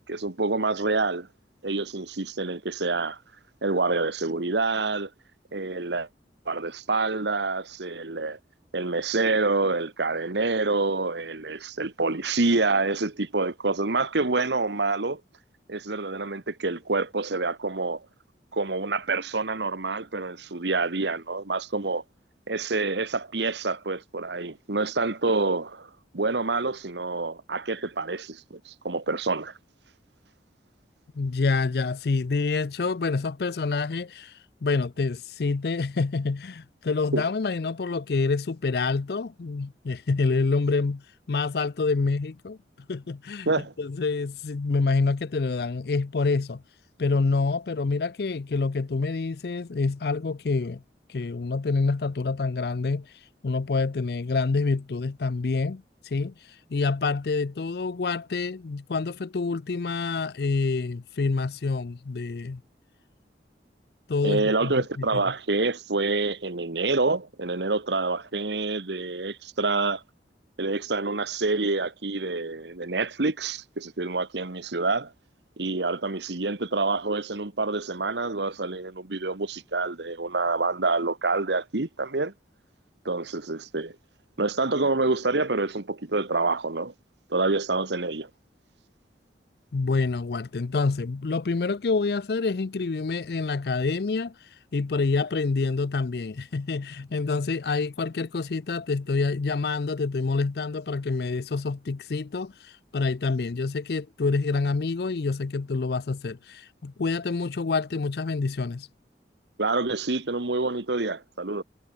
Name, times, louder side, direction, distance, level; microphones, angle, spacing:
voice 1, 0.1-1.3 1.6-3.2 3.6-5.1 5.5-6.1 6.4-8.4 8.7-15.2 15.7-18.0 18.5-22.0 22.5-29.5 37.1-37.2 43.4-43.7 64.2-70.0 70.6-75.1 75.6-82.3 83.0-83.9 84.4-86.9 87.3-88.3 109.6-111.6, right 3 dB, 75° right, 1.4 m, -27 dB
voice 2, 31.1-34.3 34.6-42.6 42.9-43.5 43.8-46.6 47.0-50.8 51.1-53.1 53.4-55.8 56.1-56.3 56.7-62.6 64.1-65.2 89.7-94.3 94.7-102.5 102.9-108.9, left 4 dB, 60° left, 0.5 m, -27 dB
head